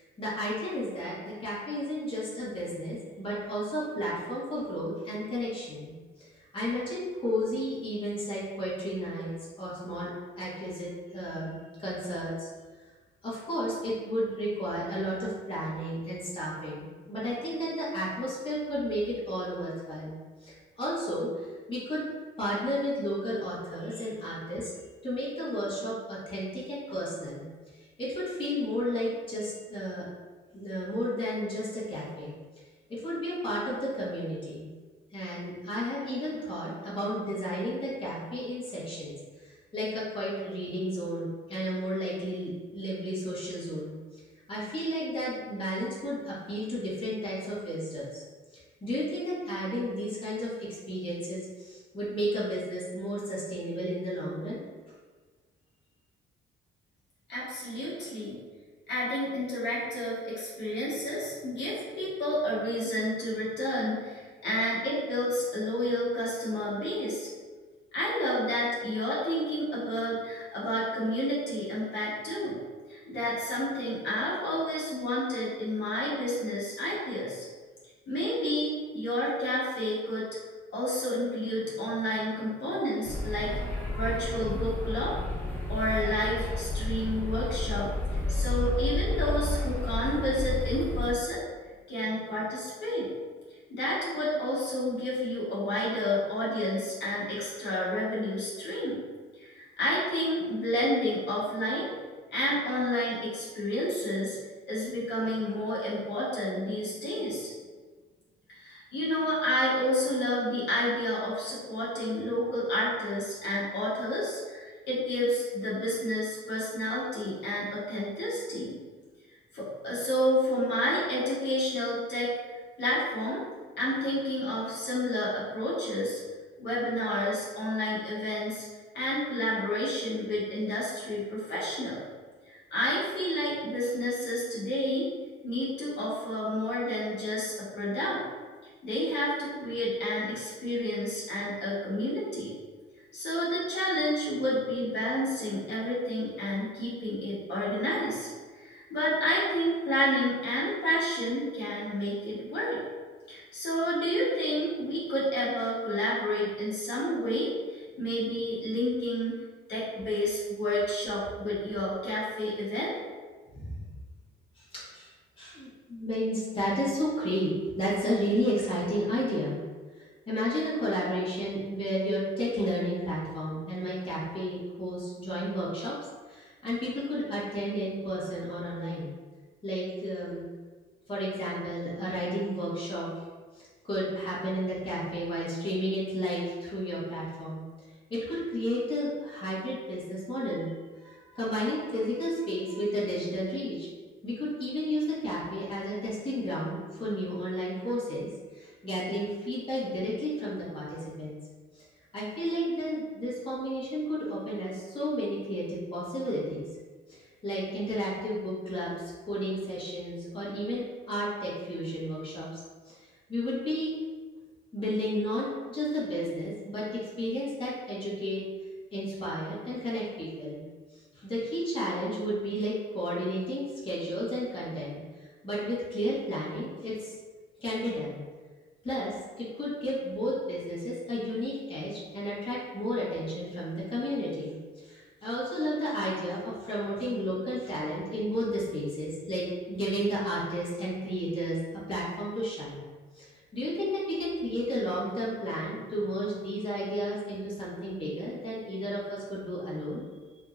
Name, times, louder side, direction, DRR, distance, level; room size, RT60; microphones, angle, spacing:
voice 1, 0.2-5.9 6.5-9.3 9.6-10.1 10.4-12.5 13.2-20.1 20.4-22.0 22.4-24.7 25.0-27.5 27.8-30.0 30.5-32.3 32.9-34.7 35.1-39.1 39.4-44.2 44.5-48.2 48.5-54.6 163.5-163.9 164.5-165.1 165.4-169.6 170.0-175.9 176.3-179.1 179.6-180.4 181.1-183.1 183.8-187.6 188.1-190.7 191.0-193.9 194.2-201.4 202.1-206.7 207.1-208.9 209.3-213.0 213.3-213.9 214.7-218.4 218.9-220.6 221.1-225.0 225.4-227.1 227.6-228.2 228.8-241.6 241.9-242.9 243.1-250.0, equal, 25° left, -8 dB, 1.3 m, -32 dB
voice 2, 57.3-58.4 58.9-67.3 67.9-72.6 72.9-77.4 78.1-80.3 80.7-85.2 85.7-87.9 88.3-91.4 91.9-93.1 93.7-99.0 99.4-101.9 102.3-104.4 104.7-107.5 108.5-118.8 119.5-122.3 122.8-123.4 123.8-126.2 126.6-128.6 128.9-132.0 132.5-135.1 135.4-138.2 138.8-142.5 143.1-148.3 148.5-152.8 153.3-159.3 159.7-162.9, left 1 dB, 60° left, -8 dB, 1.3 m, -30 dB
sound 1, 83.0-91.1, left 2 dB, 10° left, 0.8 m, -31 dB
3.5 x 2.8 x 2.5 m, 1.4 s
cardioid pair, 90°, 20 cm